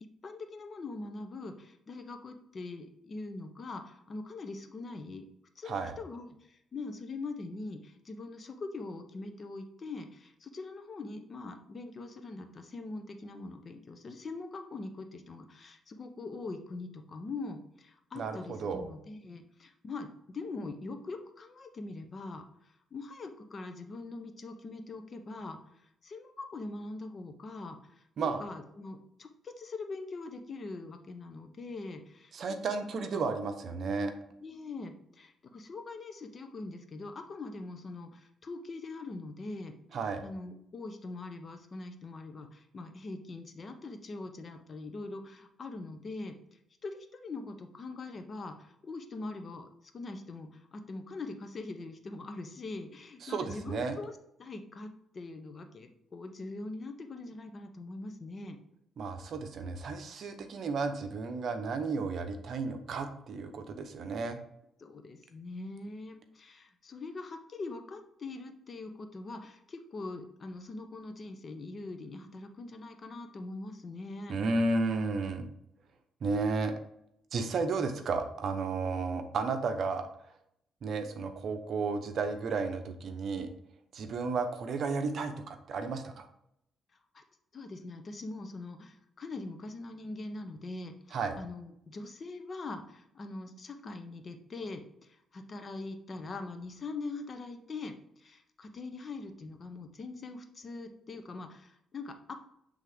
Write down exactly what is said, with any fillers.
一般的なものを学ぶ大学っていうのが、あの、かなり少ない、普通のはい。人が、まあ、それまでに自分の職業を決めておいて、そちらの方に、まあ、勉強するんだったら専門的なものを勉強する、専門学校に行くっていう人がすごく多い国とかもあっなるたりするのほど。で、まあ、でもよくよく考えてみれば、もう早くから自分の道を決めておけば、専門学校で学んだ方がなんまあ、か、その、直結する勉強ができるわけなので、最なんか短距離ではありますよね。ね、だから障害年数ってよく言うんですけど、あくまでもその統計であるので、はい。あの、多い人もあれば少ない人もあれば、まあ、平均値であったり中央値であったり、いろいろあるので、一人一人のことを考えれば、多い人もあれば少ない人もあっても、かなり稼いでる人もあるし、なんそうか自分がですね。どうしたいかっていうのが結構重要になってくるんじゃないかなと思いますね。まあ、そうですよね。最終的には自分が何をやりたいのかっていうことですよね。そうですね。それがはっきり分かっているっていうことは、結構、あの、その後の人生に有利に働くんじゃないかなと思いますうーね。ん。ねえ。実際どうですか？あの、あなたがね、その高校時代ぐらいの時に、自分はこれがやりたいとかってありましたか？あ、そうですね、私もその、かなり昔の人間なので、はい。あの、女性は、あの、社会に出て働いたら、まあ、に、さんねん働いて、家庭に入るっていうのがもう全然普通っていうか、まあ、なんか、あ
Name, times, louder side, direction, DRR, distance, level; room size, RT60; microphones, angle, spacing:
voice 1, 0.0-5.3 5.6-32.3 32.6-33.3 34.4-39.8 40.2-58.6 64.8-74.4 87.1-87.2 87.5-102.3, left 3 dB, 40° left, 6 dB, 0.8 m, -43 dB
voice 2, 18.1-18.8 28.2-28.4 32.3-34.1 39.9-40.2 53.2-54.0 59.0-64.4 74.3-75.5 76.2-76.7 77.3-80.1 80.8-83.5 83.9-86.3 91.1-91.4, right 4 dB, 60° right, 7 dB, 0.8 m, -33 dB
7.4 x 3.6 x 3.5 m, 0.76 s
cardioid pair, 90°, 0 cm